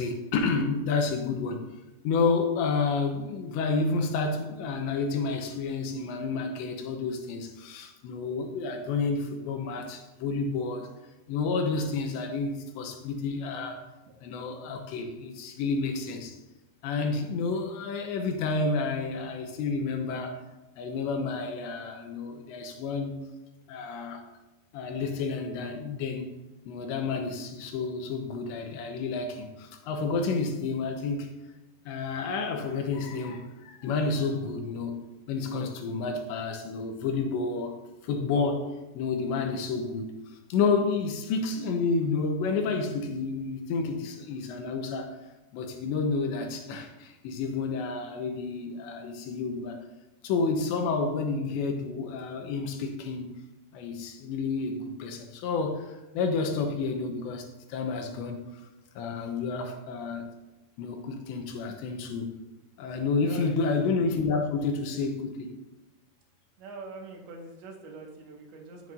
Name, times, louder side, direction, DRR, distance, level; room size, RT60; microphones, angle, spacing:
voice 1, 0.0-1.6 2.0-10.9 11.3-13.8 14.2-16.4 16.8-20.4 20.8-23.1 23.7-24.3 24.7-26.3 26.7-31.3 31.9-35.0 35.3-40.2 40.5-45.1 45.5-49.8 50.2-53.4 53.7-58.6 59.0-60.3 60.8-62.3 62.8-65.5, left 4 dB, 80° left, 4 dB, 3.3 m, -30 dB
voice 2, 62.9-63.6 66.6-68.9, right 3 dB, 80° right, 0 dB, 3.9 m, -44 dB
15.5 x 8.1 x 2.7 m, 1.1 s
omnidirectional pair, 5.2 m